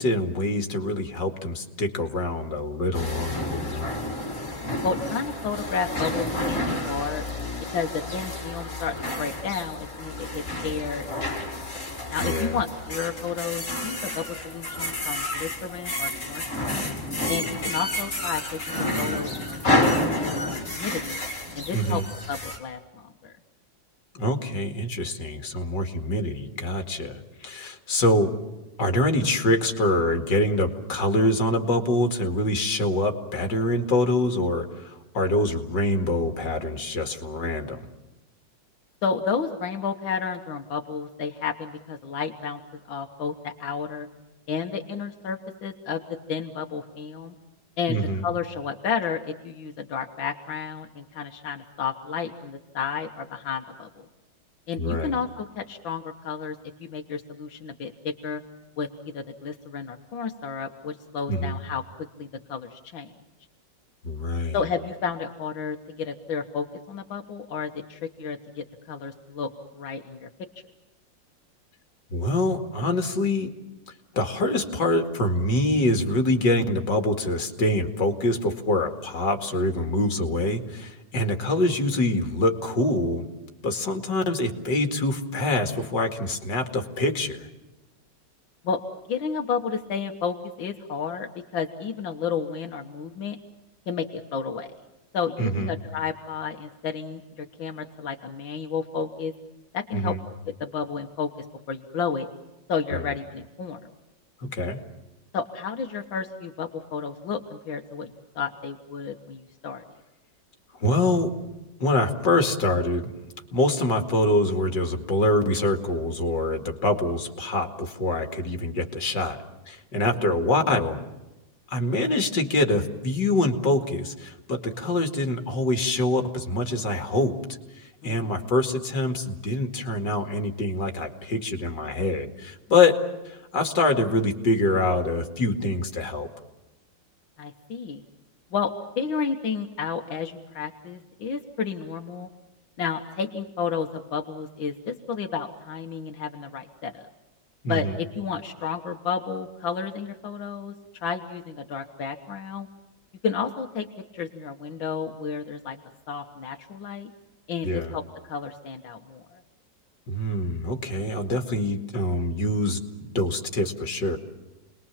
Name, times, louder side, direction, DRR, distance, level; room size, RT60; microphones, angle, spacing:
voice 1, 0.0-3.9 12.2-12.6 21.7-22.1 24.1-28.3 28.8-37.9 47.9-48.2 54.8-55.2 61.3-61.6 64.0-64.6 72.1-73.5 74.1-83.3 83.6-87.5 95.4-95.7 99.9-100.2 102.9-103.0 104.4-104.8 110.8-111.4 111.8-113.1 113.5-119.4 119.7-121.0 121.7-127.3 127.8-133.0 133.3-136.3 147.6-148.0 157.6-157.9 160.1-164.2, left 1 dB, 65° left, 5 dB, 2.8 m, -25 dB
early morning passerby medina marrakesh, 2.9-22.6, left 1 dB, 40° left, 4.2 m, -30 dB
voice 2, 4.8-7.3 7.7-11.5 12.1-16.9 17.3-21.2 21.6-22.0 22.3-23.3 39.0-42.6 42.9-44.1 44.5-46.0 46.3-47.3 47.8-53.9 54.7-56.6 56.9-58.4 58.8-58.9 59.1-61.8 62.2-63.1 64.5-70.3 81.1-81.4 88.6-88.8 89.1-93.4 93.9-94.7 95.1-99.3 99.7-100.2 100.6-102.3 102.7-103.9 105.3-109.8 120.1-120.3 128.0-128.4 137.4-138.0 138.5-142.3 142.8-147.1 147.7-150.8 151.0-152.7 153.2-153.9 154.1-155.8 156.1-157.1 157.5-158.0 158.3-159.4, left 6 dB, 90° left, 3 dB, 2.0 m, -31 dB
29.5 x 21.0 x 7.3 m, 1.1 s
omnidirectional pair, 2.0 m